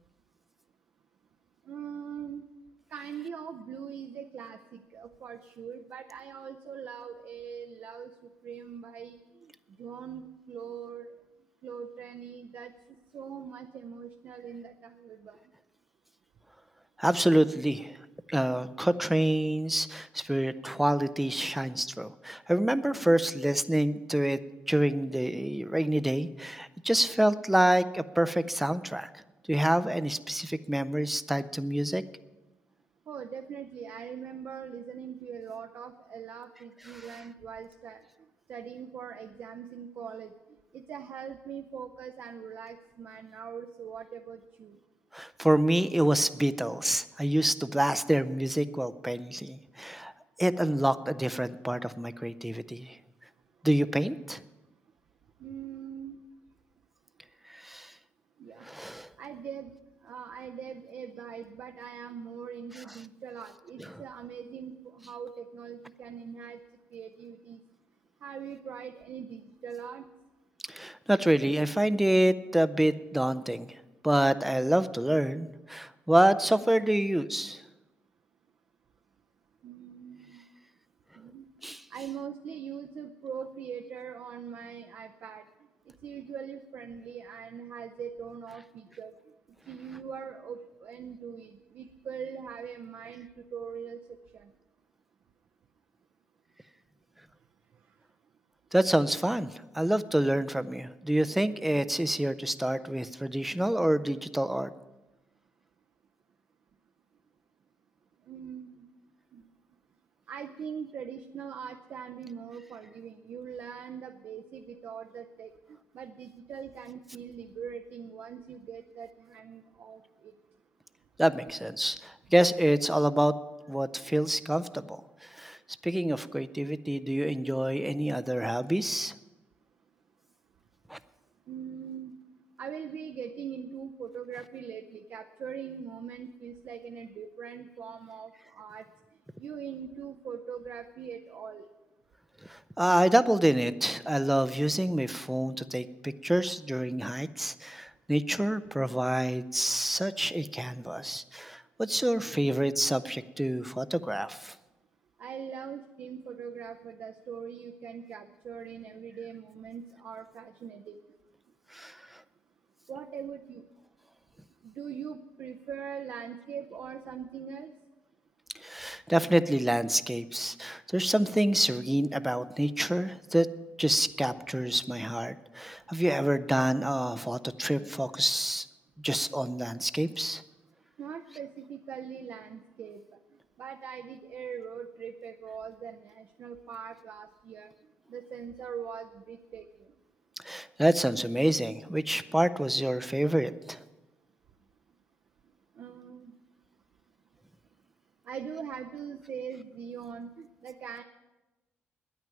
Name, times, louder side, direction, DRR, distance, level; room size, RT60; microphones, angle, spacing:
voice 1, 1.7-2.5 2.9-8.1 8.4-9.5 9.8-11.1 11.6-12.7 13.1-15.4 33.1-38.0 38.5-40.3 40.7-44.8 55.4-56.2 58.4-58.7 59.2-59.7 60.0-66.6 66.9-67.6 68.2-70.1 79.6-80.4 81.2-85.4 86.0-89.1 89.7-94.0 94.3-94.5 108.3-108.9 109.3-109.4 110.3-120.3 131.5-132.2 132.6-138.9 139.4-141.7 155.2-161.0 162.9-163.7 164.6-167.7 181.0-183.0 183.6-187.7 188.1-189.9 195.8-196.3 198.2-201.0, right 7 dB, 55° right, 5 dB, 0.6 m, -42 dB
voice 2, 17.0-18.0 18.3-24.4 24.7-29.1 29.5-32.0 45.1-50.1 50.4-53.0 53.6-54.4 57.5-57.9 58.6-59.1 70.7-73.7 74.0-77.6 81.6-81.8 98.7-99.5 99.7-104.7 121.2-123.3 123.7-125.6 125.8-129.1 130.9-131.0 142.5-154.5 161.7-162.0 168.6-173.5 173.8-178.7 179.0-180.4 190.4-193.8, right 1 dB, 5° right, 13 dB, 0.5 m, -27 dB
10.5 x 9.4 x 9.0 m, 1.1 s
cardioid pair, 150°, 4 cm